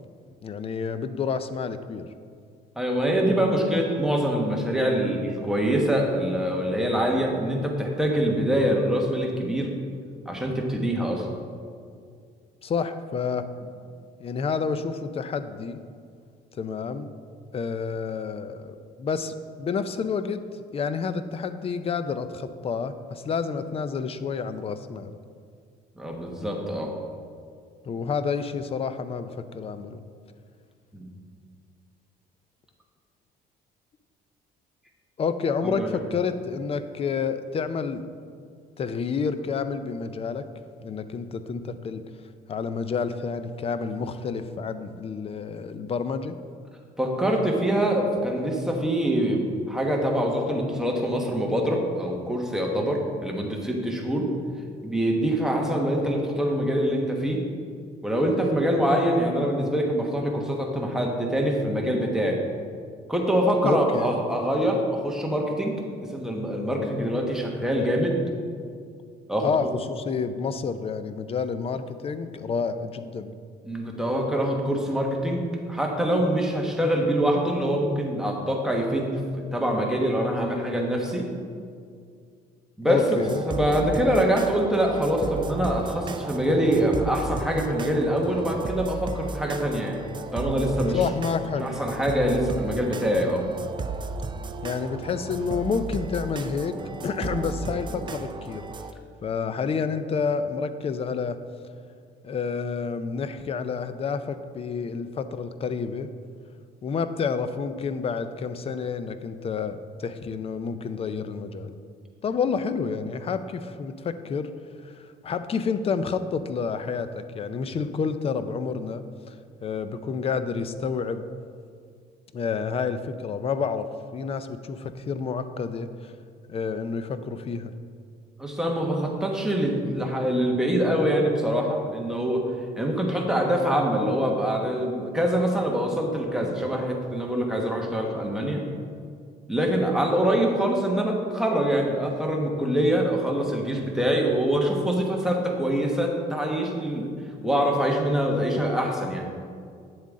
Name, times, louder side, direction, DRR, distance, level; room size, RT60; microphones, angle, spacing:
voice 1, 0.4-2.1 12.6-13.5 14.2-15.8 16.6-17.1 17.5-20.4 20.7-25.1 27.9-30.0 35.2-38.1 38.8-40.5 40.8-42.0 42.5-46.4 63.6-64.1 69.4-73.3 82.9-83.4 90.9-91.7 94.6-98.6 99.2-101.4 102.2-106.1 106.8-111.8 112.2-114.5 114.8-119.3 119.6-121.2 122.3-126.1 126.5-127.7, left 5 dB, 35° left, 11 dB, 0.5 m, -29 dB
voice 2, 2.8-9.7 10.2-11.3 26.0-26.9 30.9-31.1 35.6-36.0 47.0-54.3 54.8-57.4 58.0-62.4 63.1-65.8 66.1-68.2 69.3-69.5 73.6-81.3 82.8-83.2 83.5-90.0 90.3-91.0 91.6-93.5 128.4-132.4 132.7-138.6 139.5-147.1 147.4-149.3, equal, 5° right, 0 dB, 1.3 m, -24 dB
sound 1, 83.2-98.9, right 4 dB, 30° right, 0.5 m, -34 dB
9.7 x 7.5 x 3.7 m, 2.2 s
cardioid pair, 110°, 17 cm